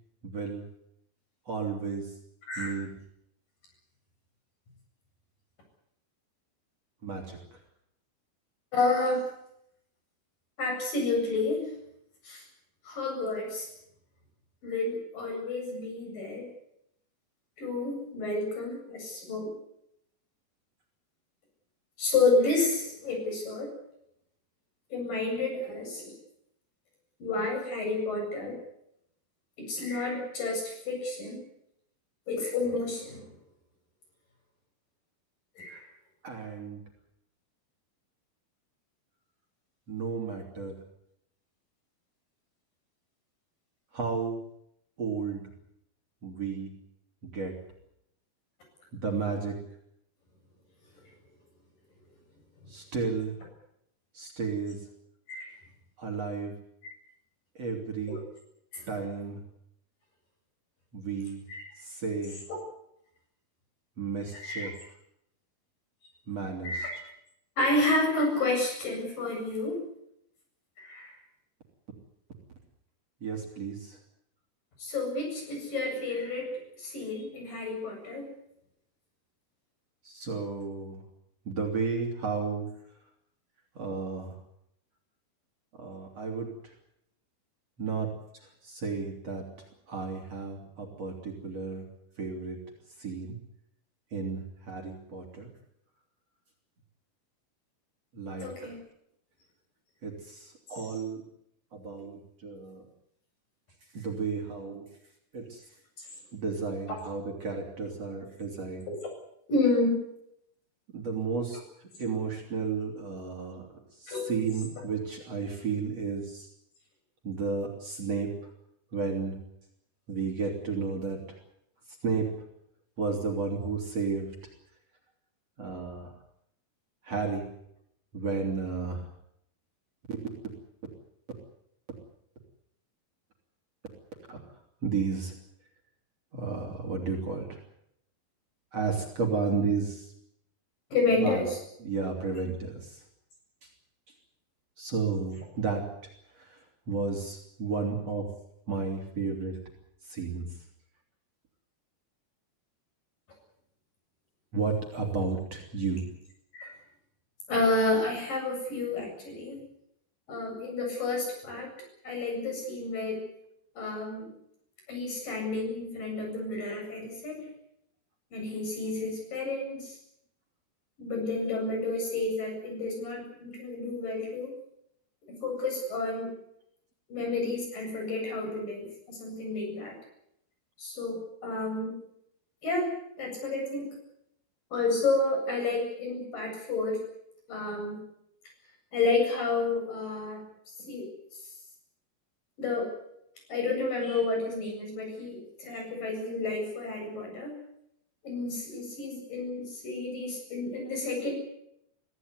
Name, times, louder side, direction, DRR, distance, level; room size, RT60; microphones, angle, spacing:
voice 1, 0.2-0.6 1.5-2.1 2.6-2.9 7.0-7.4 36.2-36.8 39.9-40.7 43.9-44.4 45.0-45.4 46.2-46.7 47.2-47.5 48.9-49.6 52.7-53.3 54.1-54.9 56.0-56.6 57.6-58.2 58.9-59.4 60.9-61.4 61.8-62.4 64.0-64.7 66.3-66.9 73.2-74.0 80.0-81.0 81.5-82.7 83.8-84.4 85.8-86.7 87.8-88.1 88.3-89.4 89.9-91.9 92.2-92.6 93.0-93.4 94.1-95.5 98.1-98.7 100.0-101.2 101.7-102.8 103.9-104.9 105.3-105.7 106.3-108.9 110.9-116.5 117.2-118.5 118.9-119.4 120.1-121.4 122.0-122.3 123.0-124.3 125.6-126.1 127.0-127.5 128.1-129.1 130.1-130.2 134.3-134.4 134.8-135.3 136.3-137.6 138.7-140.1 141.2-141.4 141.8-143.0 143.6-143.7 144.8-145.8 146.3-148.3 148.7-149.6 150.0-150.4 154.5-156.1, right 5 dB, 40° right, 1 dB, 4.1 m, -33 dB
voice 2, 8.7-9.2 10.6-11.7 12.2-12.4 12.8-13.7 14.6-16.5 17.6-19.5 22.0-23.7 24.9-26.1 27.2-28.6 29.6-31.4 32.3-33.3 35.6-35.8 55.3-55.5 58.7-58.8 61.5-61.6 64.3-64.7 66.6-67.0 67.6-69.8 70.8-71.2 74.8-76.5 76.8-78.3 98.4-98.8 100.8-101.0 108.9-109.0 109.5-110.0 114.1-114.3 140.9-141.6 156.5-156.8 157.5-159.6 160.3-161.7 162.0-163.2 163.8-164.3 164.9-167.5 168.3-170.0 171.0-174.5 175.3-176.3 177.1-180.0 180.8-182.0 182.6-183.9 184.7-187.0 187.5-188.0 188.9-190.4 190.8-191.1 192.6-192.9 193.5-197.6 198.2-201.4, left 3 dB, 55° left, 2 dB, 9.6 m, -30 dB
24.5 x 16.0 x 9.6 m, 0.76 s
omnidirectional pair, 4.7 m